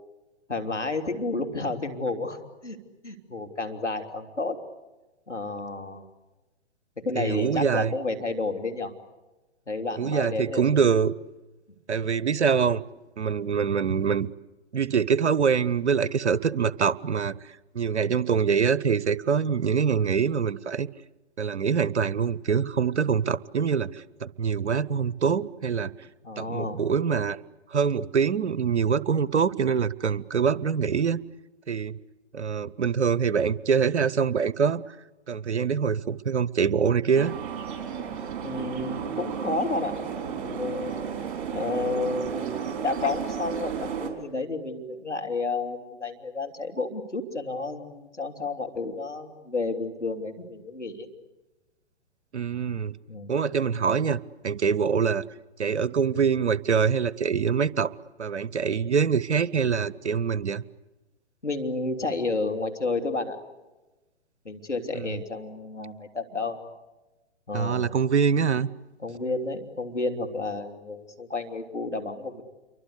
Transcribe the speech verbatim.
thoải mái, thích ngủ lúc nào thì ngủ. Ngủ càng dài càng tốt. Ờ, thế cái này Thì thì ngủ chắc là dài, cũng phải thay đổi đấy nhở. Thấy bạn ngủ nói dài thì đến cũng được. Tại vì biết sao không? Mình mình mình mình duy trì cái thói quen với lại cái sở thích mà tập mà nhiều ngày trong tuần vậy á, thì sẽ có những cái ngày nghỉ mà mình phải, gọi là, nghỉ hoàn toàn luôn, kiểu, không tới phòng tập. Giống như là tập nhiều quá cũng không tốt, hay là ồ, tập một buổi mà hơn một tiếng nhiều quá cũng không tốt, cho nên là cần cơ bắp nó nghỉ á. Thì, ờ, bình thường thì bạn chơi thể thao xong bạn có cần thời gian để hồi phục hay không? Chạy bộ này kia á? ừm, cũng có bạn ạ. Ờ, đá bóng xong hoặc là cái gì đấy thì mình cũng lại ờ, dành thời gian chạy bộ một chút cho nó cho cho mọi thứ nó về bình thường đấy thì mình mới nghỉ. Ừm, Ừ. Muốn là cho mình hỏi nha, bạn chạy bộ là chạy ở công viên ngoài trời hay là chạy ở máy tập? Và bạn chạy với người khác hay là chạy một mình vậy? Mình chạy ở ngoài trời thôi bạn ạ. Mình chưa chạy Ừm, trong ờ, máy tập đâu. Ờ, ờ, là công viên á hả? công viên đấy, công viên hoặc là xung quanh cái khu đá bóng của mình.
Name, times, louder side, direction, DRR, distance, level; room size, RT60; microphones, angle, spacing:
voice 1, 0.5-2.8 3.0-4.6 5.3-6.0 7.0-8.9 9.7-10.7 26.2-26.8 38.4-41.1 41.5-51.1 53.1-53.4 61.4-63.4 64.4-66.6 67.5-67.9 69.0-72.4, left 3 dB, 90° left, 5 dB, 3.3 m, -31 dB
voice 2, 7.1-7.9 10.0-11.1 11.9-12.8 13.2-14.3 14.7-20.9 21.4-25.9 26.4-27.4 27.7-31.2 31.7-32.0 32.3-34.9 35.3-37.3 52.3-53.0 53.3-55.2 55.6-57.9 58.2-60.6 64.9-65.2 67.5-68.7, right 6 dB, 70° right, 20 dB, 1.0 m, -24 dB
sound 1, 37.2-44.1, right 7 dB, 45° right, 4.8 m, -33 dB
28.5 x 24.0 x 8.2 m, 1.1 s
figure-of-eight pair, 125°, 35 cm